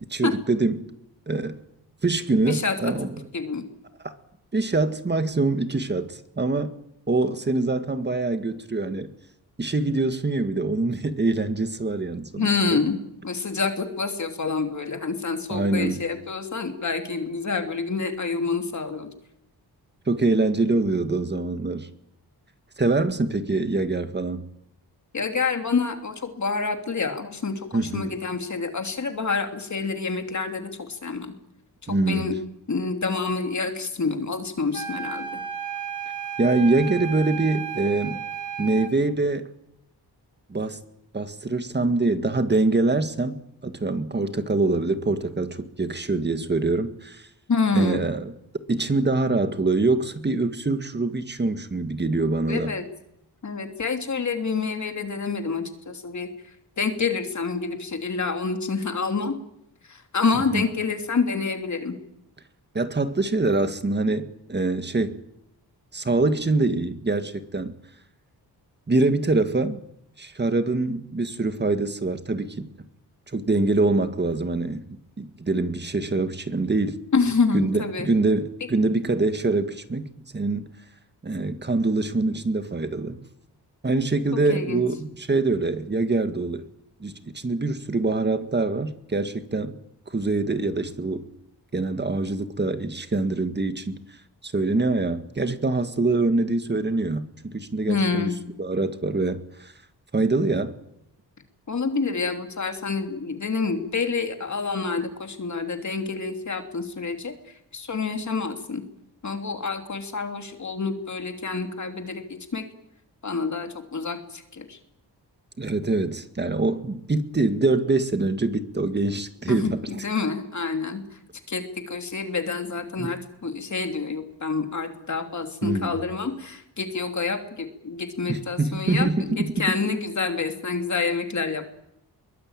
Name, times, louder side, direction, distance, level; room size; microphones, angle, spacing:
voice 1, 0.1-0.8 1.3-1.6 2.0-3.3 4.0-4.1 4.5-6.7 7.1-9.1 9.6-12.8 15.5-16.1 20.1-21.9 22.8-24.4 27.7-28.1 31.9-32.2 36.4-38.2 38.6-39.5 40.5-40.8 41.1-47.3 47.7-48.3 48.7-52.7 60.3-60.6 62.7-65.2 65.9-67.8 68.9-69.8 70.2-72.7 73.3-74.8 75.2-77.0 77.5-80.7 81.2-83.2 83.8-86.7 87.0-89.8 90.1-91.3 91.7-94.0 94.4-98.3 98.6-99.7 100.1-100.7 115.6-120.0 123.0-123.1 125.6-125.9 128.3-129.7, right 3 dB, 25° right, 1.9 m, -24 dB
voice 2, 2.4-2.9 3.3-3.6 12.4-12.9 13.2-19.1 25.1-31.3 32.1-32.3 32.7-35.3 47.5-48.0 52.5-52.8 53.4-56.3 56.8-59.3 59.9-61.9 77.1-78.1 84.3-84.8 97.9-98.3 101.7-107.3 107.7-108.8 109.2-112.2 112.5-112.6 113.2-114.8 119.5-121.0 121.5-129.1 129.4-131.7, left 4 dB, 45° left, 3.0 m, -27 dB
sound 1, 34.7-39.0, right 7 dB, 60° right, 6.9 m, -33 dB
24.5 x 22.5 x 9.0 m
wide cardioid pair, 155°, 40 cm